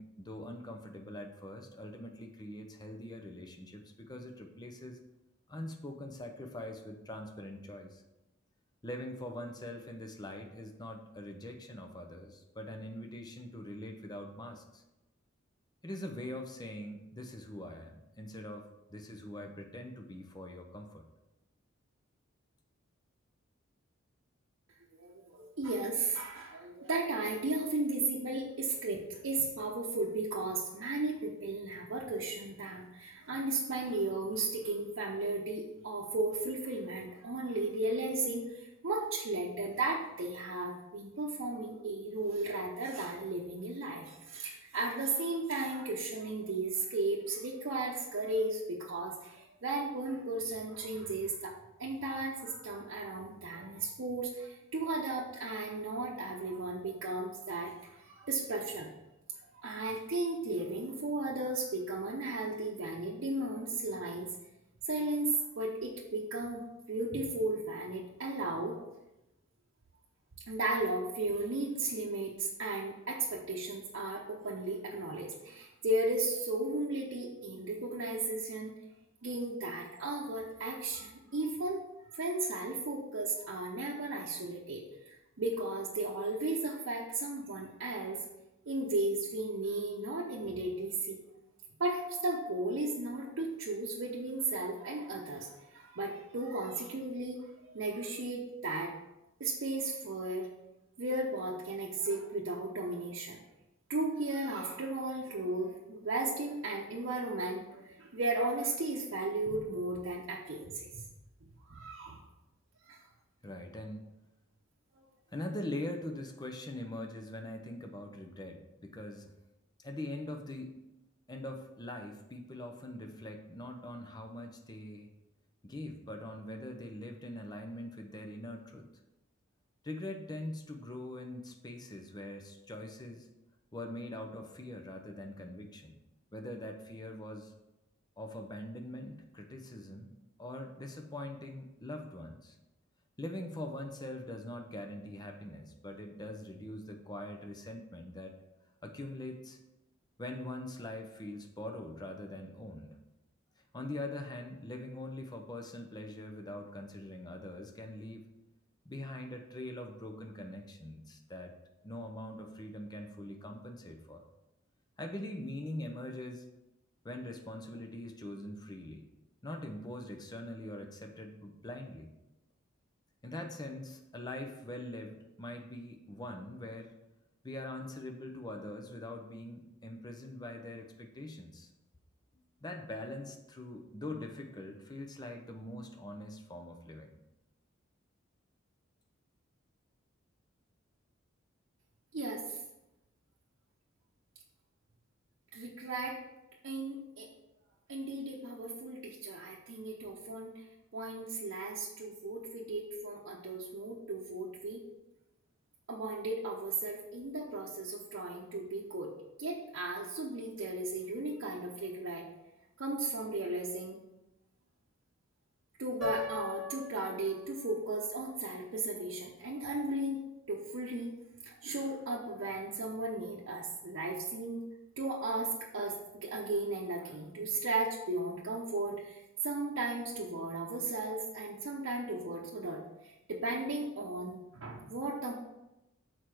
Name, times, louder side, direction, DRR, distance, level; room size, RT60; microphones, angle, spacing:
voice 1, 0.0-5.0 5.5-8.0 8.8-14.8 15.8-21.1 113.4-114.1 115.3-119.3 119.8-120.7 121.3-125.1 125.6-128.9 129.8-133.3 133.7-135.9 136.3-137.5 138.2-140.1 140.4-142.6 143.2-148.4 148.8-149.6 150.2-153.0 153.7-158.2 158.8-161.5 161.8-164.2 165.0-166.4 167.0-169.1 169.4-172.1 173.2-176.9 177.4-181.7 182.6-187.1, left 1 dB, 20° left, 4 dB, 0.7 m, -43 dB
voice 2, 25.0-51.5 51.8-58.9 59.6-64.3 64.8-68.8 70.5-78.7 79.2-81.8 82.1-88.2 88.7-91.2 91.8-99.0 99.4-100.5 101.0-103.4 103.9-111.0 111.7-112.2 112.8-113.0 192.1-192.6 195.5-196.2 196.6-197.3 197.9-200.6 200.9-204.8 205.9-209.1 209.4-212.3 212.8-214.0 215.8-221.1 221.4-224.6 225.0-235.3, right 2 dB, 70° right, -3 dB, 0.8 m, -35 dB
Piano, 216.0-218.0, left 6 dB, ahead, 2.4 m, -40 dB
6.6 x 4.5 x 4.7 m, 0.94 s
head